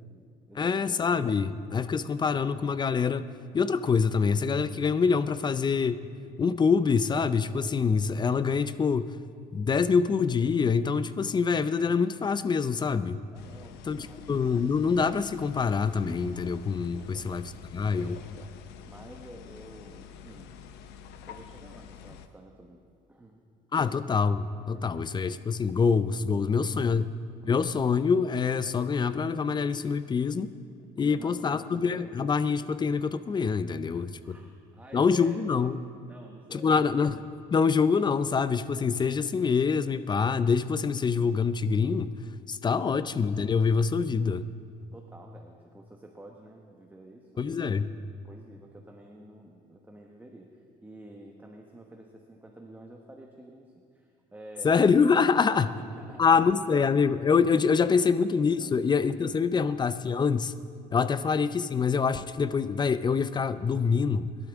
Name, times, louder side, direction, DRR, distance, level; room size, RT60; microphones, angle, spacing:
voice 1, 0.0-1.0 13.3-14.2 16.9-17.3 17.9-20.5 20.8-21.0 21.3-22.8 23.1-23.4 23.8-23.9 24.7-24.8 27.4-27.5 30.0-30.1 31.0-31.7 33.8-36.8 44.9-47.8 48.2-54.9 55.3-56.6 58.6-58.8 59.1-59.2, right 1 dB, 10° right, 2 dB, 1.1 m, -50 dB
voice 2, 0.6-3.3 3.5-6.1 6.4-9.2 9.5-13.2 13.9-18.2 23.7-27.1 27.4-30.5 31.0-34.1 34.9-35.8 36.5-42.1 42.5-44.5 47.4-47.9 54.6-55.7 56.2-60.5 60.9-64.4, left 5 dB, 25° left, 13 dB, 0.5 m, -25 dB
sound 1, 13.3-22.3, left 7 dB, 85° left, 0.7 m, -47 dB
21.5 x 12.0 x 3.6 m, 2.2 s
cardioid pair, 110°, 17 cm